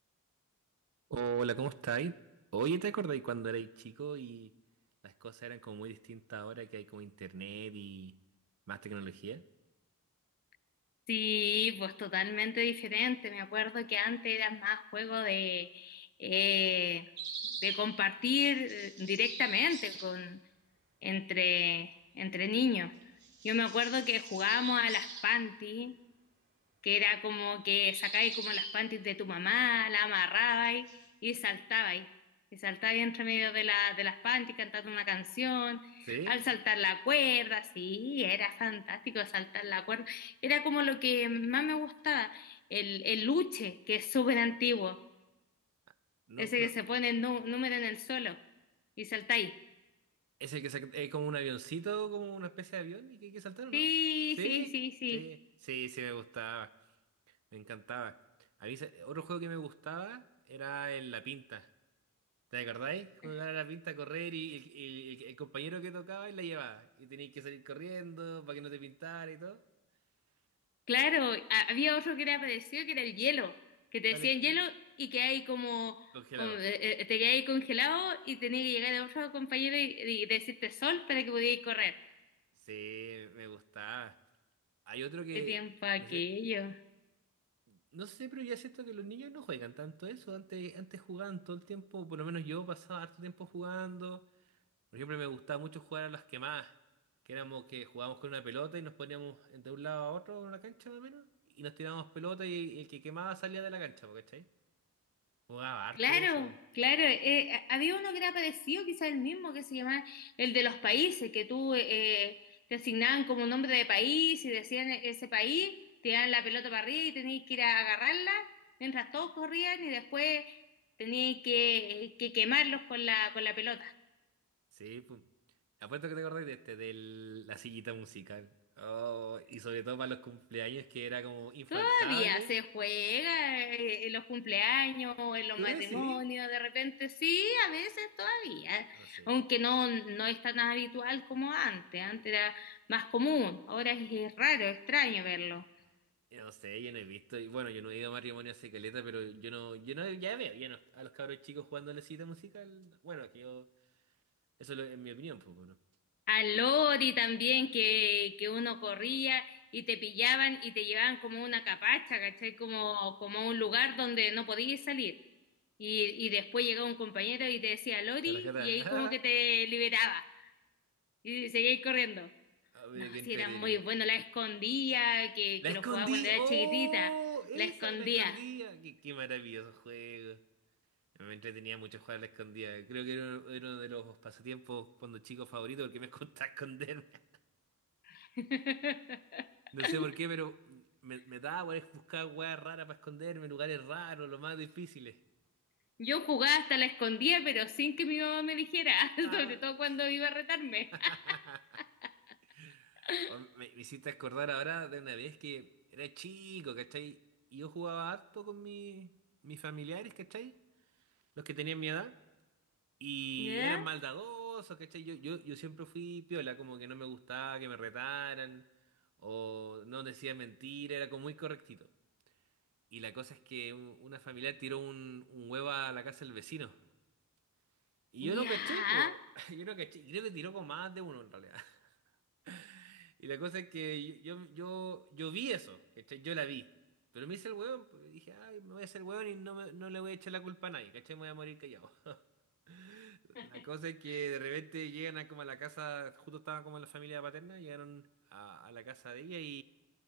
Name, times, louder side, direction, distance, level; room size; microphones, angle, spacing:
voice 1, 1.1-2.2 2.5-4.5 5.0-8.2 8.7-9.5 36.1-36.4 46.3-46.7 50.4-53.9 54.4-54.7 55.1-56.7 57.5-58.2 58.6-61.7 62.5-69.6 74.1-74.6 76.1-76.6 82.7-84.2 84.9-85.6 86.0-86.2 87.7-94.2 94.9-96.7 97.3-101.3 101.6-104.5 105.5-106.5 124.8-125.2 125.8-128.5 128.8-132.5 135.6-136.2 139.2-139.3 146.3-153.7 154.6-155.8 168.3-169.2 172.7-173.8 175.6-180.4 181.2-187.1 189.7-195.2 199.2-199.6 200.9-201.6 202.5-207.2 207.5-209.1 209.4-210.6 211.4-212.1 213.0-218.6 219.2-221.8 222.9-226.8 228.1-231.8 232.5-235.8 236.1-236.7 237.1-242.2 242.7-243.2 243.4-249.6, right 7 dB, 80° right, 0.5 m, -41 dB
voice 2, 11.1-17.1 17.6-20.4 21.0-22.9 23.4-25.9 26.8-30.9 31.2-32.1 32.6-45.0 46.4-48.4 49.0-49.6 53.7-55.2 70.9-73.5 73.9-74.7 75.0-76.1 76.4-82.0 85.3-86.8 106.0-112.3 112.7-115.8 116.0-118.5 118.8-120.6 121.0-123.9 131.7-145.6 156.3-165.2 165.8-170.3 171.2-172.3 173.0-177.1 177.6-178.4 188.1-189.5 189.8-190.1 196.0-201.4 202.0-202.1 203.0-203.3 213.4-213.8 228.2-229.1 243.4-243.7, left 8 dB, 40° left, 0.4 m, -32 dB
sound 1, 17.2-17.8 18.3-20.1 23.0-25.2 27.5-28.7 30.6-30.9, right 6 dB, 50° right, 2.5 m, -42 dB
23.0 x 16.5 x 3.5 m
head